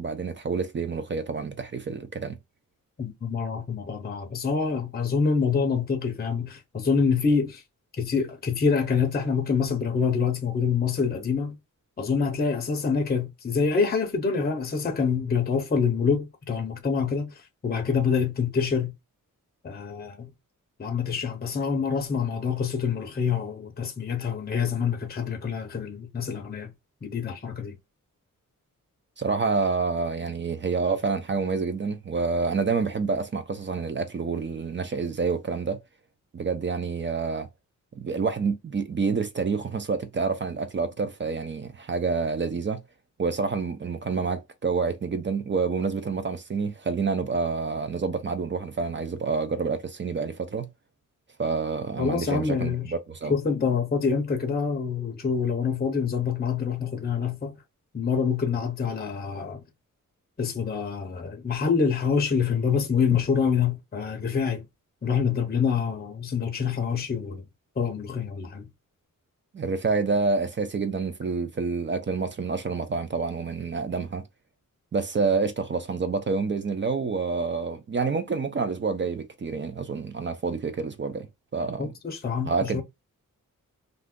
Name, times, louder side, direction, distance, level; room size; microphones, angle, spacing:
voice 1, 0.0-2.4 29.2-35.8 36.3-37.5 38.0-42.8 43.2-50.7 51.4-53.3 69.5-74.2 74.9-81.9 82.4-82.8, right 4 dB, 35° right, 0.4 m, -28 dB
voice 2, 3.0-7.6 8.0-11.6 12.0-18.9 19.6-20.3 20.8-26.7 27.0-27.8 52.0-52.9 53.3-57.6 57.9-59.6 60.4-64.7 65.0-67.4 67.8-68.7 81.8-82.8, left 5 dB, 30° left, 0.6 m, -26 dB
2.6 x 2.4 x 3.5 m
wide cardioid pair, 180°, 32 cm